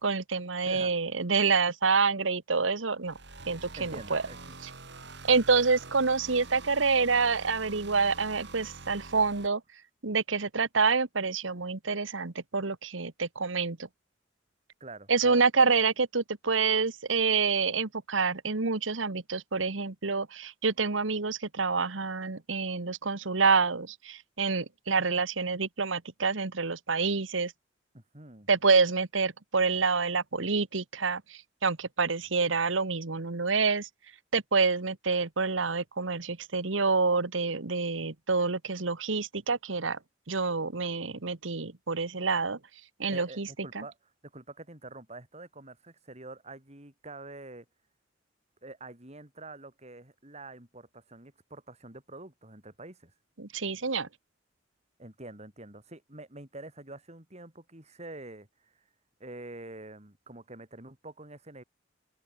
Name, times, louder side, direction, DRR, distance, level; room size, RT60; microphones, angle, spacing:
voice 1, 0.0-3.2 3.5-4.2 5.2-9.6 10.0-13.9 15.1-27.5 28.5-33.9 34.3-40.0 40.3-42.6 43.0-43.5 43.7-43.8 53.4-54.1, right 4 dB, 90° right, 1.4 m, -27 dB
voice 2, 0.6-0.9 3.8-4.6 14.8-15.4 27.9-28.5 43.1-44.0 44.2-47.7 48.6-53.1 55.0-58.7 59.2-61.6, right 2 dB, 35° right, 5.4 m, -46 dB
sound 1, 3.0-9.5, right 3 dB, 65° right, 6.1 m, -46 dB
open air
head